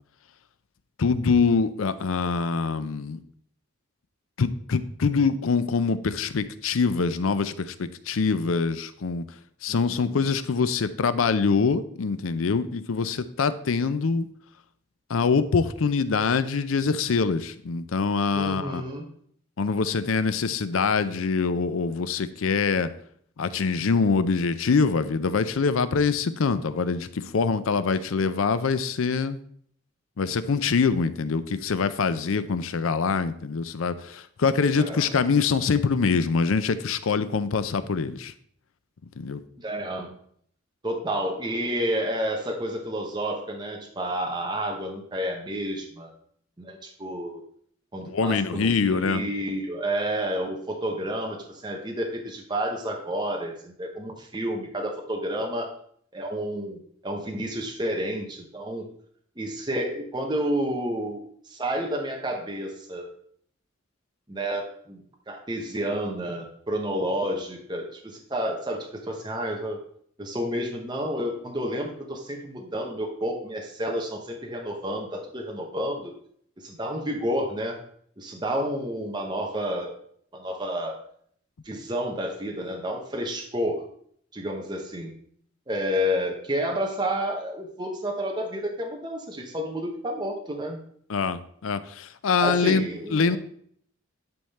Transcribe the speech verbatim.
tudo, ah, tudo, tudo, tudo com, como perspectivas, novas perspectivas, com, são, são coisas que você trabalhou, entendeu? E que você está tendo a oportunidade de exercê-las. Então, a, uhum. quando você tem a necessidade ou, ou você quer atingir um objetivo, a vida vai te levar para esse canto. Agora, de que forma que ela vai te levar vai ser, vai ser contigo, entendeu? O que, que você vai fazer quando chegar lá, entendeu? Você vai... Porque eu acredito que os caminhos são sempre o mesmo. A gente é que escolhe como passar por eles, entendeu? É, total. E essa coisa filosófica, né? Tipo, a, a água nunca é a mesma, né? Tipo... O homem no Rio, né? Rio, é, o fotograma, tipo assim, a vida é feita de vários agora, é como um filme, cada fotograma é um, é um Vinícius diferente. Então, isso é, quando eu saio da minha cabeça, né, cartesiana, cronológica, tipo, você tá, sabe, tipo, assim, ah, eu, eu sou o mesmo. Não, eu, quando eu lembro que eu tô sempre mudando, meu corpo, minhas células estão sempre renovando, tá tudo renovando. Isso dá um vigor, né? Isso dá um, uma, nova, uma nova visão da vida, né? Dá um frescor, digamos assim. É, que é abraçar o fluxo natural da vida, que é a mudança, gente. Só não muda o que está morto, né? Ah, ah. ah assim, Lê, Lê...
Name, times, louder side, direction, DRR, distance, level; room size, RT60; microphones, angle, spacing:
voice 1, 1.0-3.2 4.4-9.2 9.6-14.3 15.1-18.8 19.6-22.9 23.4-29.4 30.2-38.3 39.2-39.4 48.1-49.2 91.1-92.8 93.1-93.4, left 5 dB, 80° left, 13 dB, 0.5 m, -24 dB
voice 2, 9.7-10.2 18.3-19.1 34.8-35.1 39.6-40.1 40.8-46.1 46.6-47.4 47.9-55.7 56.1-58.9 59.4-61.2 61.5-63.1 64.3-69.8 70.2-76.1 76.6-77.8 78.2-80.0 80.3-80.9 81.6-83.8 84.3-85.1 85.7-90.8 92.4-93.4, equal, 20° right, 1 dB, 0.9 m, -30 dB
10.5 x 3.6 x 4.2 m, 0.63 s
head